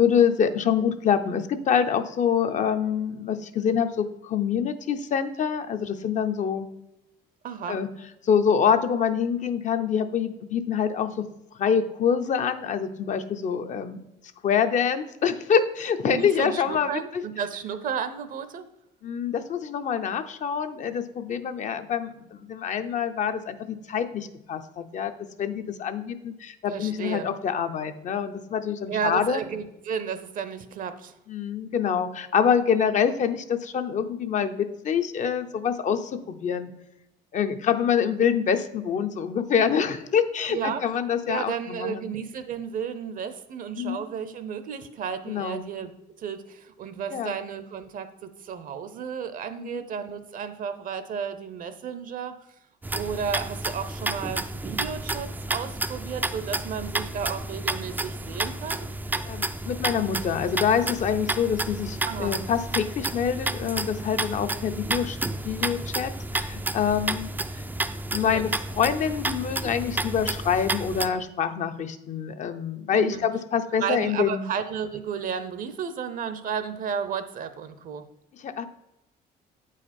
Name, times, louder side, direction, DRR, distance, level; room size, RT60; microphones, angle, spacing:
voice 1, 0.0-6.7 7.7-7.9 8.2-11.3 11.6-14.0 14.4-17.2 19.0-25.1 25.4-29.4 31.3-36.7 37.3-42.1 43.8-44.1 45.3-45.7 47.1-47.4 49.6-49.8 59.2-65.2 65.4-67.6 68.1-74.5 78.3-78.7, left 7 dB, 45° left, 8 dB, 0.6 m, -26 dB
voice 2, 7.4-7.8 16.0-18.7 26.7-27.3 28.9-31.2 40.5-40.8 41.2-45.9 46.2-52.3 52.9-58.9 62.0-62.4 68.2-68.5 72.9-73.2 73.8-78.0, right 7 dB, 55° right, 11 dB, 0.7 m, -33 dB
sound 1, 52.8-71.1, right 2 dB, 10° right, 0.4 m, -31 dB
8.3 x 4.9 x 4.3 m, 0.89 s
cardioid pair, 110°, 17 cm